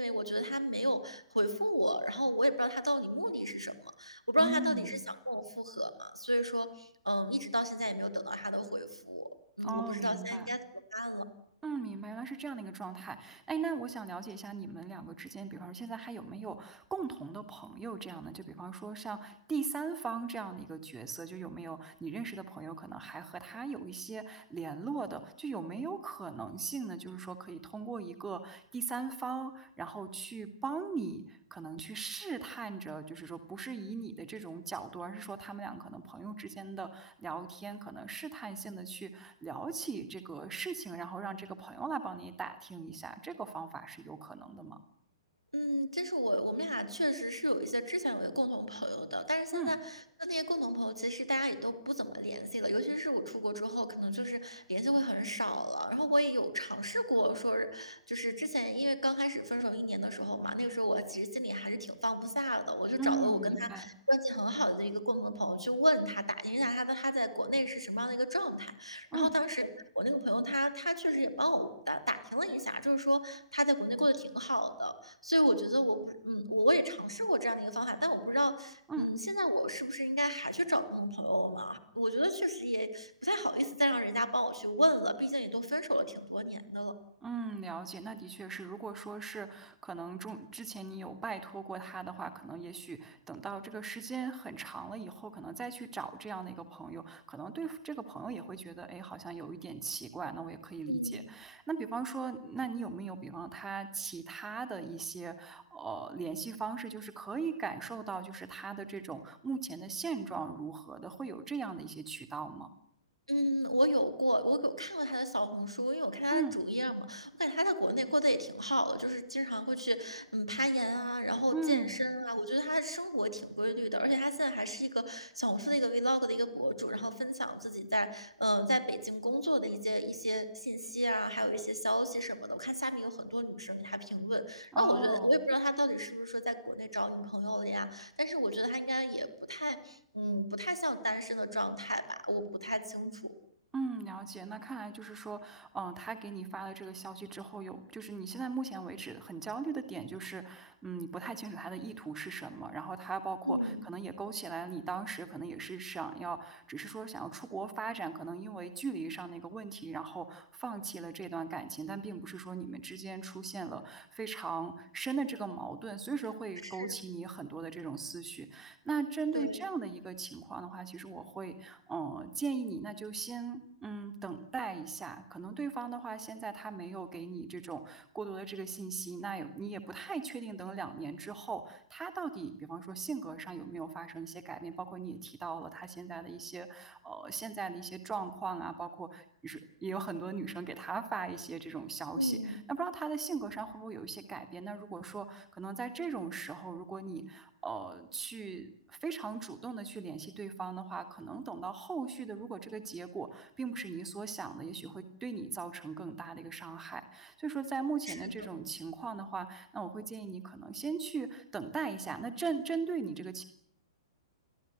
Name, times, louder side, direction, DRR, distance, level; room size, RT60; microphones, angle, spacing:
voice 1, 0.0-6.7 7.0-9.3 9.6-10.6 10.9-11.2 45.5-69.7 69.9-86.9 100.9-101.3 113.3-143.3 153.5-153.8 166.8-166.9 169.3-169.6 192.1-192.6 208.2-208.3, equal, 90° right, 11 dB, 2.9 m, -31 dB
voice 2, 4.4-5.0 9.6-10.5 11.6-44.8 49.5-49.7 63.0-63.9 69.1-69.4 78.9-79.1 87.2-112.7 116.3-116.6 121.5-122.0 134.7-135.3 143.7-213.4, right 5 dB, 10° right, 8 dB, 3.3 m, -39 dB
30.0 x 24.0 x 8.0 m, 0.67 s
figure-of-eight pair, 115°, 3 cm